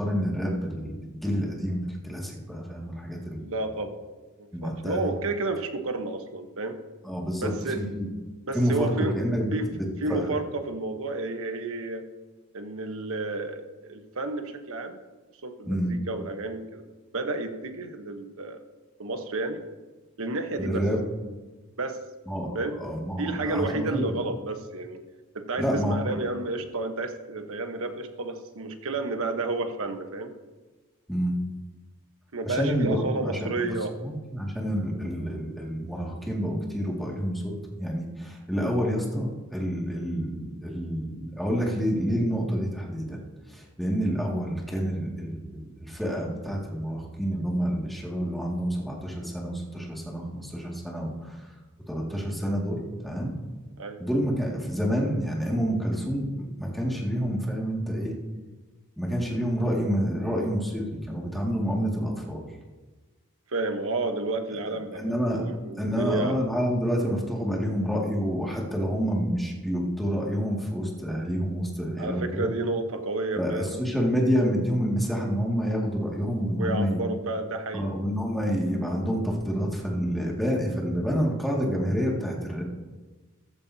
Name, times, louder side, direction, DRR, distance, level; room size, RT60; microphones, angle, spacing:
voice 1, 0.0-3.5 4.5-5.1 7.0-7.5 7.8-8.1 8.5-10.3 15.6-15.9 20.6-21.0 22.3-22.5 22.8-24.1 25.6-26.1 31.1-31.4 32.4-33.7 34.0-37.5 37.8-43.2 43.5-51.4 51.9-53.3 54.0-58.1 59.0-62.4 64.7-65.4 65.8-72.5 73.4-77.0 77.7-82.6, equal, ahead, -3 dB, 2.2 m, -28 dB
voice 2, 3.4-4.0 4.4-6.8 7.4-7.8 8.5-9.1 9.5-9.7 10.0-12.1 12.5-15.0 15.4-16.8 17.1-18.6 19.0-19.6 20.2-20.9 21.8-22.0 22.5-22.8 23.2-25.0 25.3-30.3 32.3-34.0 53.8-54.0 63.5-66.4 72.0-74.0 76.6-77.9, right 2 dB, 65° right, 6 dB, 1.2 m, -31 dB
14.5 x 12.5 x 2.8 m, 1.3 s
head